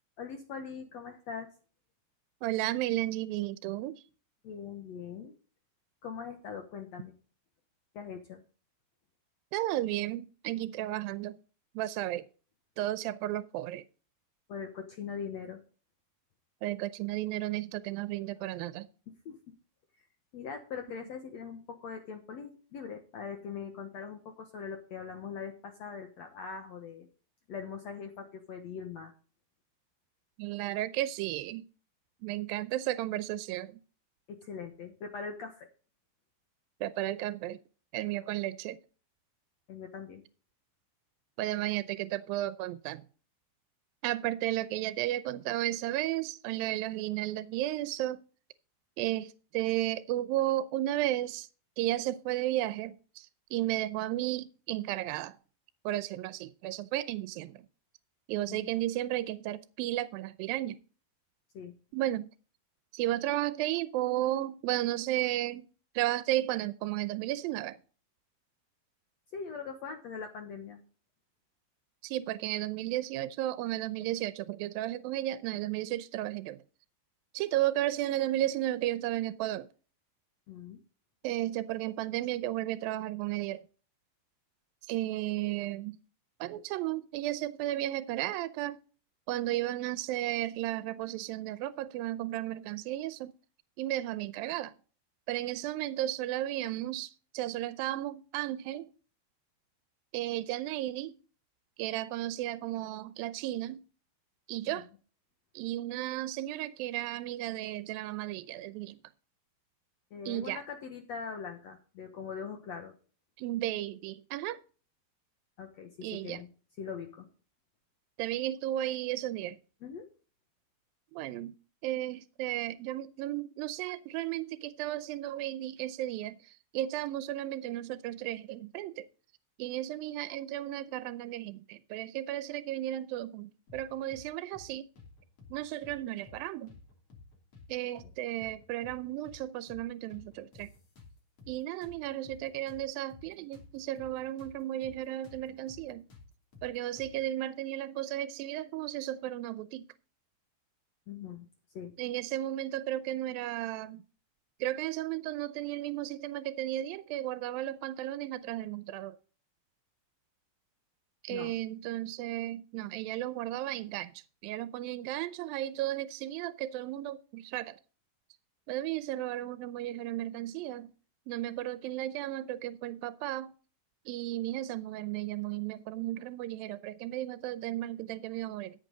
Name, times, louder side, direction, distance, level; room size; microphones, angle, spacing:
voice 1, 0.2-1.5 4.4-5.3 6.0-7.1 7.9-8.4 14.5-15.6 19.1-19.5 20.3-27.1 27.5-29.1 34.3-35.7 39.7-40.2 58.5-58.8 61.5-61.7 69.3-70.8 80.5-80.8 104.7-104.8 110.1-112.9 115.6-116.5 116.8-117.3 119.8-120.1 151.1-151.5 151.7-151.9 161.3-161.5, left 6 dB, 65° left, 1.8 m, -41 dB
voice 2, 2.4-4.0 9.5-11.4 11.8-12.3 12.8-13.8 16.6-18.9 30.4-31.6 32.2-33.8 36.8-37.6 37.9-38.8 41.4-43.1 44.0-48.2 49.0-51.5 51.8-55.4 55.9-57.7 58.3-60.8 61.9-62.3 62.9-65.7 66.0-67.8 72.0-76.6 77.3-79.7 81.2-83.6 84.8-86.0 86.4-88.8 89.3-93.3 93.8-94.7 95.3-98.9 100.1-101.2 101.8-103.8 104.5-104.9 105.6-109.0 110.3-110.6 113.4-114.6 116.0-116.4 118.2-119.6 121.1-121.6 121.8-129.1 129.6-134.9 135.5-136.8 137.7-140.7 141.5-146.1 146.6-149.9 152.0-154.0 154.6-159.2 161.2-167.8 168.7-170.9 171.3-173.5 174.1-178.8, right 14 dB, 80° right, 2.3 m, -34 dB
sound 1, 133.7-134.3 134.5-134.7 135.0-136.0 136.2-136.4 136.7-137.7 138.0-138.1 138.4-139.4 139.7-139.8 140.1-141.6 141.8-144.6 144.8-145.0 145.2-147.3, left 4 dB, 40° left, 3.7 m, -53 dB
14.0 x 7.8 x 3.9 m
omnidirectional pair, 4.3 m